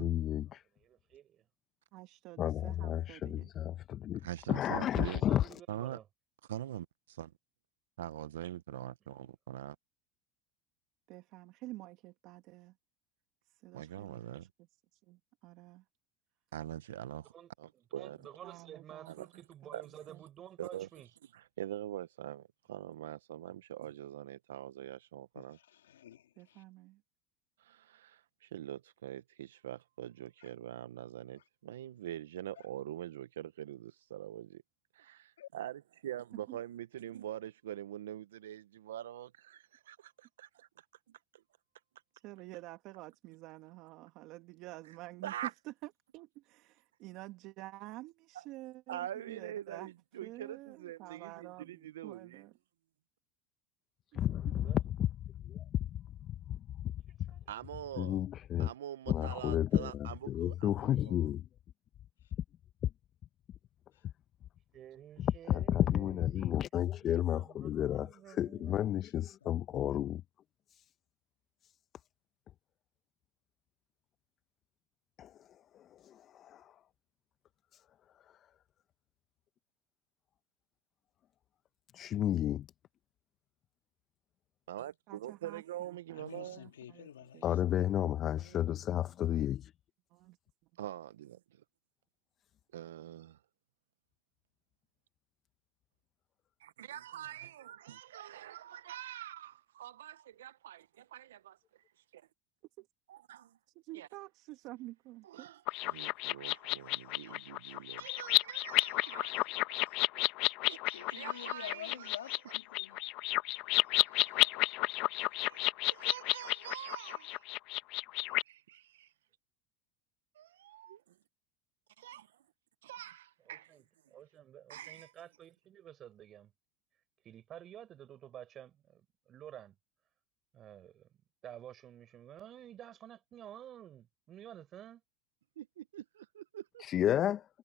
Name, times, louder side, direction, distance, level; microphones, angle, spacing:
voice 1, 0.0-0.6 2.4-5.5 54.1-55.1 55.3-56.9 58.0-58.7 59.1-61.5 62.8-62.9 65.2-70.2 70.7-70.8 75.2-75.4 75.7-76.7 77.7-77.8 81.9-82.7 87.4-89.7 136.8-137.5, left 11 dB, 45° left, 0.9 m, -32 dB
voice 2, 0.8-1.4 5.1-6.0 17.3-17.5 18.0-21.1 54.5-54.8 57.3-57.4 64.7-66.5 67.0-68.8 123.5-123.8 124.1-126.5 127.2-129.8 130.5-131.1 131.4-135.0, right 11 dB, 45° right, 7.2 m, -51 dB
voice 3, 1.9-3.5 11.1-12.7 13.6-14.5 15.0-15.8 18.4-19.7 20.1-20.2 26.4-27.0 36.5-36.6 42.2-45.3 45.6-49.9 50.2-52.5 54.1-54.3 85.1-86.2 86.5-87.8 88.0-88.6 90.1-90.4 102.8-102.9 103.7-105.5, right 18 dB, 60° right, 1.7 m, -50 dB
voice 4, 4.2-5.2 5.7-6.0 6.5-7.3 8.0-9.8 13.7-14.5 16.5-17.3 17.6-18.3 19.1-19.3 19.7-19.9 20.6-20.9 21.3-25.6 27.6-34.6 34.9-40.8 41.3-41.4 45.2-45.5 48.3-48.4 48.9-52.4 57.5-58.2 58.6-61.3 84.7-86.6 90.8-91.6 92.7-93.4 96.6-101.6 102.1-102.3 103.1-103.6 103.9-104.1 105.2-110.3 110.7-112.4 112.9-113.1 113.7-114.7 115.1-117.4 118.3-119.1 120.3-121.0 122.0-122.4 122.8-123.8 124.7-125.1 135.6-136.8, right 12 dB, 85° right, 0.7 m, -44 dB
voice 5, 25.4-26.6 35.4-35.5 68.6-69.0 69.4-69.6 86.2-87.4 110.9-113.0, left 11 dB, 90° left, 1.9 m, -49 dB
sound 1, 105.7-118.4, left 20 dB, 60° left, 1.1 m, -32 dB
hypercardioid pair, 90°, 0 cm